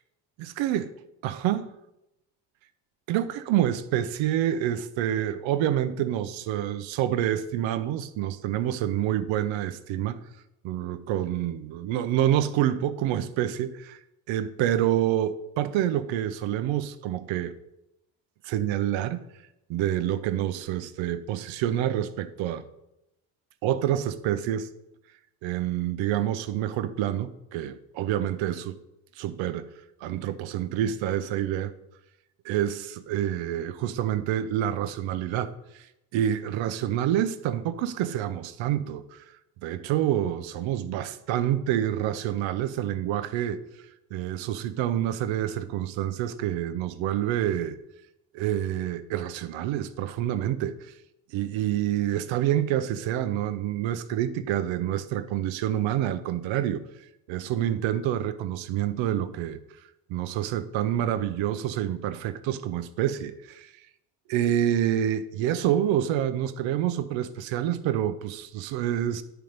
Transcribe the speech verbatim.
Es que ajá. Creo que como especie, este, obviamente nos, eh, sobreestimamos, nos tenemos en muy buena estima, mm, con no no nos culpo como especie, eh, pero parte de lo que solemos como que señalar de lo que nos, este, posiciona respecto a otras especies en, digamos, un mejor plano, que obviamente es su súper antropocentrista esa idea, es, eh, justamente la racionalidad. Y racionales tampoco es que seamos tanto. De hecho, somos bastante irracionales. El lenguaje, eh, suscita una serie de circunstancias que nos vuelve, eh, irracionales profundamente. Y, y está bien que así sea, no, no es crítica de nuestra condición humana, al contrario, es un intento de reconocimiento de lo que nos hace tan maravillosos e imperfectos como especie. Eh, y eso, o sea, nos creemos súper especiales, pero pues es,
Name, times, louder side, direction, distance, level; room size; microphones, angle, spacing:
voice 1, 0.4-0.9 1.2-1.7 3.1-10.2 10.6-14.0 14.3-17.5 18.4-19.2 19.7-22.6 23.6-24.7 25.4-28.8 29.2-29.7 30.0-31.7 32.4-35.9 36.1-39.2 39.6-43.6 44.1-47.8 48.3-50.9 51.3-56.8 57.3-59.6 60.1-63.7 64.3-69.2, right 11 dB, 75° right, 0.8 m, -27 dB
9.2 x 4.6 x 5.1 m
supercardioid pair, 70°, 47 cm